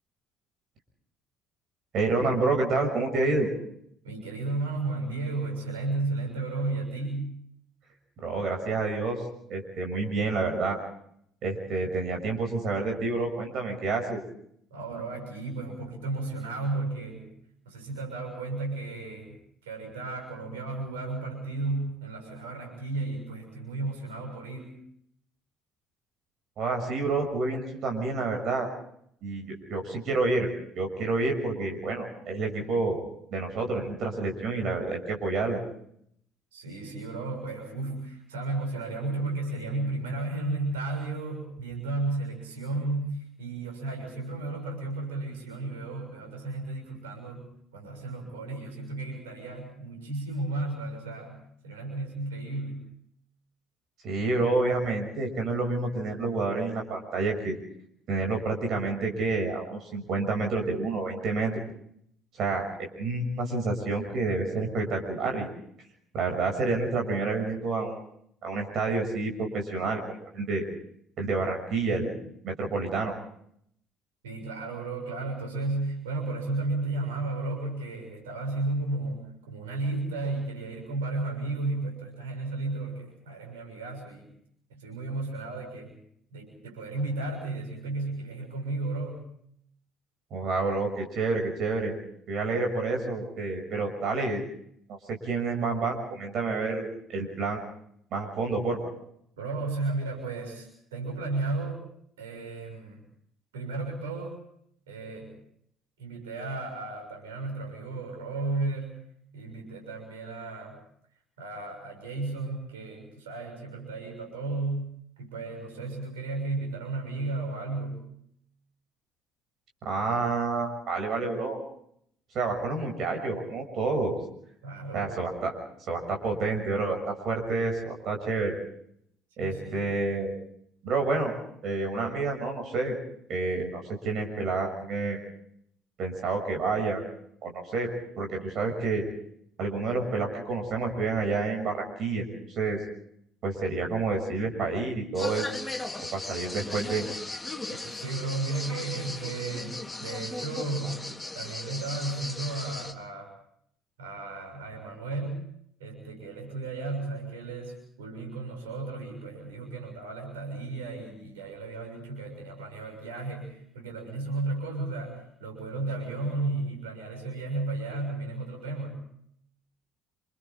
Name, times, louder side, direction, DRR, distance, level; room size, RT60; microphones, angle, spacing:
voice 1, 1.9-3.5 8.2-9.2 9.5-10.8 11.4-14.2 26.6-28.7 29.2-30.5 30.7-33.0 33.3-35.6 54.0-57.6 58.1-61.5 62.4-65.5 66.1-68.0 68.4-70.6 71.2-72.1 72.4-73.1 90.3-91.9 92.3-94.4 94.9-97.7 98.1-98.8 119.8-121.6 122.3-124.1 124.9-125.5 125.9-128.5 129.4-130.3 130.8-131.4 131.6-132.9 133.3-135.2 136.0-137.0 137.4-137.9 138.2-139.0 139.6-142.3 142.6-142.8 143.4-145.5 146.1-147.0, right 3 dB, 50° right, 4 dB, 6.5 m, -29 dB
voice 2, 4.0-7.3 14.7-17.3 17.6-19.4 19.6-24.8 36.5-52.9 74.2-84.4 84.7-86.0 86.3-89.2 99.4-101.8 102.2-103.0 103.5-104.4 104.9-105.4 106.0-109.0 109.3-110.8 111.4-114.9 115.2-118.1 124.6-125.2 129.4-129.8 147.7-151.1 151.3-153.3 154.0-155.5 155.8-169.0, right 2 dB, 75° right, 2 dB, 6.6 m, -33 dB
sound 1, 145.2-152.9, left 2 dB, 10° left, 3.5 m, -37 dB
30.0 x 28.0 x 3.6 m, 0.69 s
figure-of-eight pair, 55°, 0 cm